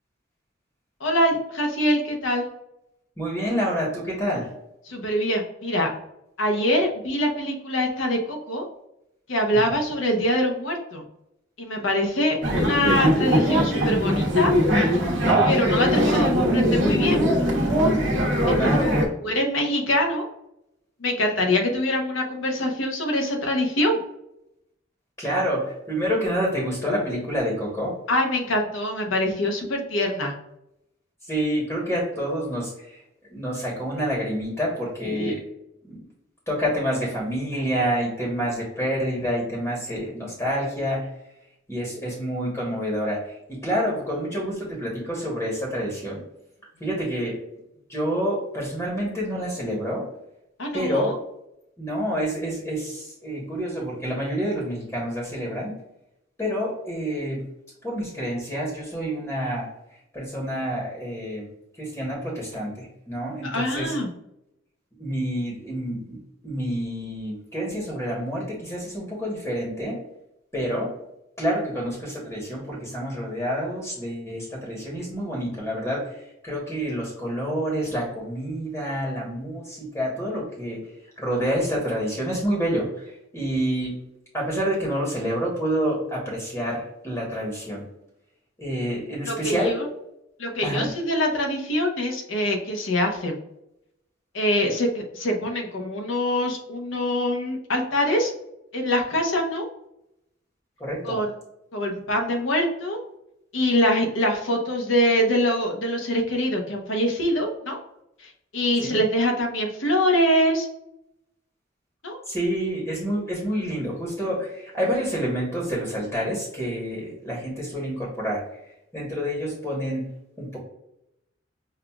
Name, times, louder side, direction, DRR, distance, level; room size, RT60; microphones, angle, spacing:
voice 1, 1.0-2.5 4.9-5.9 6.4-8.7 9.3-11.0 11.6-14.5 15.4-17.2 18.5-18.7 19.2-20.2 21.0-24.0 28.1-30.3 35.1-35.3 50.6-51.1 63.4-64.1 89.2-89.9 90.4-93.4 94.3-98.3 98.7-99.7 101.0-101.3 101.7-103.0 103.5-107.8 108.2-110.7 112.0-112.2, left 1 dB, 90° left, 2 dB, 0.8 m, -24 dB
voice 2, 3.2-4.5 9.5-9.6 18.5-19.0 25.2-27.9 31.2-33.0 33.3-35.4 35.9-36.0 36.5-41.1 41.7-46.2 46.8-47.4 47.9-50.0 50.7-51.1 51.8-55.7 56.4-57.4 57.8-59.7 60.1-61.5 61.8-63.9 65.0-66.2 66.4-70.0 70.5-70.9 71.4-80.8 81.2-83.9 84.3-87.8 88.6-89.7 90.6-90.9 100.8-101.2 108.8-109.0 112.3-118.4 118.9-120.0 120.4-120.6, equal, 15° left, -4 dB, 1.0 m, -28 dB
sound 1, 12.4-19.0, equal, 70° right, 0.9 m, -21 dB
5.6 x 2.4 x 2.3 m, 0.84 s
head